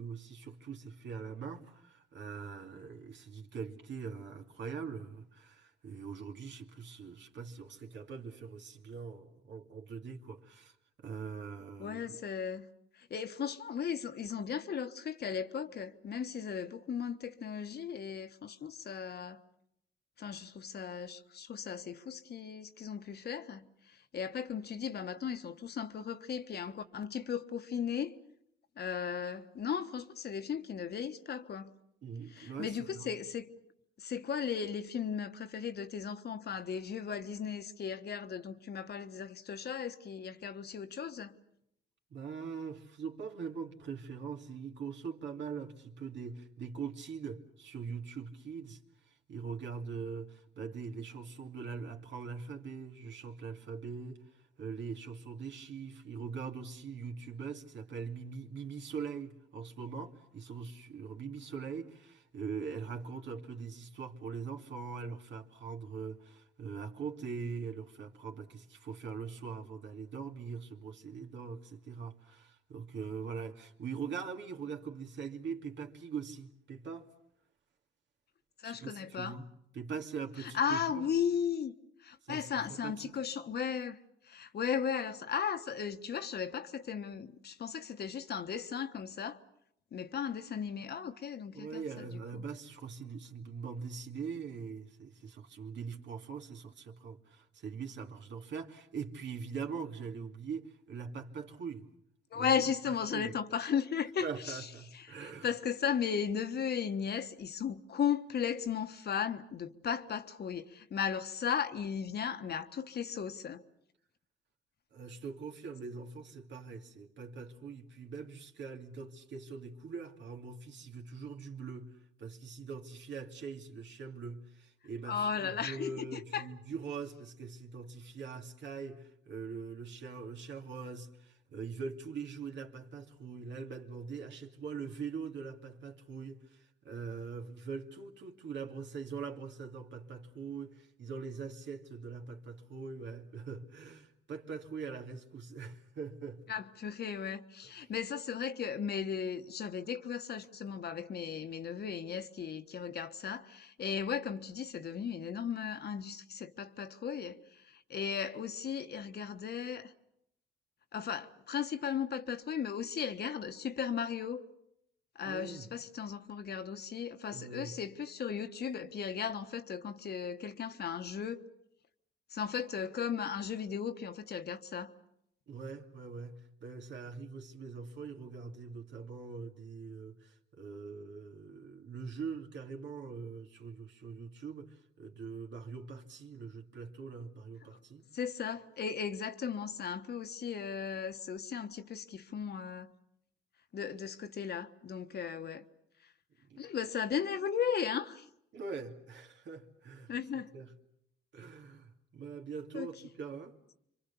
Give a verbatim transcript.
Aussi, surtout, c'est fait à la main. Euh, et c'est d'une qualité euh, incroyable. Et aujourd'hui, je sais plus, je sais pas si on serait capable de faire aussi bien en, en- en deux D, quoi. Euh, Ouais, c'est... Et franchement, oui, ils ont, ils ont bien fait leur truc à l'époque, même s'ils avaient beaucoup moins de technologie. Et franchement, ça... Enfin, je trouve ça, je je trouve ça assez fou ce qu'ils, ce qu'ils ont pu faire. Et après, comme tu dis, bah maintenant, ils sont tous un peu repris, puis encore un petit peu repaufinés. Euh, non, franchement, c'est des films qui ne vieillissent pas, quoi. ouais, Mais du c'est coup, ça. c'est, c'est, c'est quoi les, les films préférés de tes enfants, enfin, des vieux Walt Disney, est-ce qu'ils regardent, donc tu m'as parlé des Aristochats, est-ce qu'ils regardent aussi autre chose? Ben, ils n'ont pas vraiment de préférence. Ils consomment pas mal un petit peu des, des comptines sur YouTube Kids. Ils regardent euh, ben, des, les chansons de l'al- apprendre l'alphabet. Je chante l'alphabet, euh, les chansons des chiffres. Ils regardent aussi une YouTubeuse qui s'appelle Mimi, Mimi Soleil en ce moment. Ils sont sur Mimi Soleil. Euh, elle raconte un peu des histoires pour les enfants. Elle leur fait apprendre euh, euh, à compter. Elle leur fait apprendre ben, qu'est-ce qu'il faut faire le soir avant d'aller dormir, se brosser les dents, et cetera. Donc euh, voilà. Oui, ils regardent, ah oui, ils regardent comme des dessins animés. Peppa Pig aussi. Peppa, je Ça, sais je pas si connais tu vois. pas. Peppa, c'est un petit Ah cochon. oui! C'est Ouais, c'est assez un, c'est un petit sympathique. cochon. Ouais, ouais, ouais. Alors ça, ah, ça, euh, tu vois, je savais pas que c'était même. Je pensais que c'était juste un dessin comme ça, mais pas un dessin animé. Ah, ok, donc ils regardent Ouais, ça à du à la coup. base, je crois que c'est une, c'est une bande dessinée et c'est c'est sorti, ou des livres pour enfants, c'est sorti après. en- C'est animé, ça marche d'enfer. Et puis évidemment, que j'allais oublier, la patte patrouille. La Ouais, patte justement, j'allais patrouille. t'en parler. Parce que ça, mes neveux et nièces, ils sont complètement fans de Pat' Patrouille. Mais alors ça, il y vient, mais à toutes les sauces. Euh, je te confirme, mes enfants, c'est pareil, c'est pas de patrouille, et puis même jusqu'à l'identification des couleurs. Par exemple, mon fils, il veut toujours du bleu, parce qu'il s'identifie à Chase, le chien bleu. Et ma Oh fille là là. veut du, du rose, parce qu'elle s'identifie à Sky, euh, le, le chien, le chien rose. Euh, ils veulent tous les jouets de la patte patrouille. Là, elle m'a demandé, achète-moi le vélo de la patte patrouille. Euh, ils veulent tout, tout, tout. La brosse à- ils ont la brosse à dents patte patrouille, ils ont les assiettes de la patte patrouille, ouais. Pas de patrouille à la rescousse. Ah purée, ouais. Mais ça, c'est vrai que mais j'avais découvert ça justement bah, avec mes, mes neveux et nièces qui, qui regardent ça. Et ouais, comme tu dis, c'est devenu une énorme industrie, cette patte patrouille. Et aussi, ils regardaient, enfin, principalement patte patrouille, mais aussi ils regardent Super Mario. Euh, je sais pas Ouais, si tes enfants regardent aussi. Enfin, c'est- eux, ouais. c'est plus sur YouTube. Et puis ils regardent en fait quand euh, quelqu'un fait un jeu. C'est en fait euh, comme un jeu vidéo. Puis en fait, ils regardent ça. Ouais, ouais, ouais. Ben, ça arrive aussi, mes enfants, ils regardaient notamment euh, des, euh, euh, le jeu carrément euh, sur, You- sur YouTube euh, de Mario Party, le jeu de plateau là, Mario Party. C'est ça. Et exactement. C'est un peu aussi, euh, c'est aussi un petit peu ce qu'ils font euh, de, de ce côté-là. Donc euh, ouais. Oui, bah, ça a bien évolué, hein. Ouais, c'est clair. Bah, à bientôt en tout Ok. cas, hein.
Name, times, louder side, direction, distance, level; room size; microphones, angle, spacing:
voice 1, 0.0-12.2 32.0-33.1 42.1-48.8 49.3-54.2 54.6-77.1 78.6-79.4 79.7-81.1 82.2-83.2 91.5-101.9 102.3-102.5 102.9-103.3 104.2-105.5 114.9-121.9 122.2-146.6 147.6-147.7 165.2-165.7 167.3-167.8 175.5-188.0 196.5-196.7 198.5-200.7 201.3-203.5, right 5 dB, 65° right, 2.6 m, -42 dB
voice 2, 11.8-12.7 13.1-19.4 20.2-23.6 24.1-28.1 28.8-31.7 32.3-33.5 34.0-41.3 78.6-79.3 80.4-81.7 82.0-84.0 84.3-89.4 89.9-92.1 92.3-92.4 102.3-104.6 104.9-105.0 105.4-113.6 125.0-125.9 126.3-126.4 146.5-157.4 157.9-159.9 160.9-164.4 165.2-171.4 172.3-174.9 188.1-192.9 193.7-195.6 196.6-198.2 200.1-200.5 202.7-202.9, left 7 dB, 55° left, 1.4 m, -36 dB
27.0 x 25.0 x 7.1 m
cardioid pair, 90°, 20 cm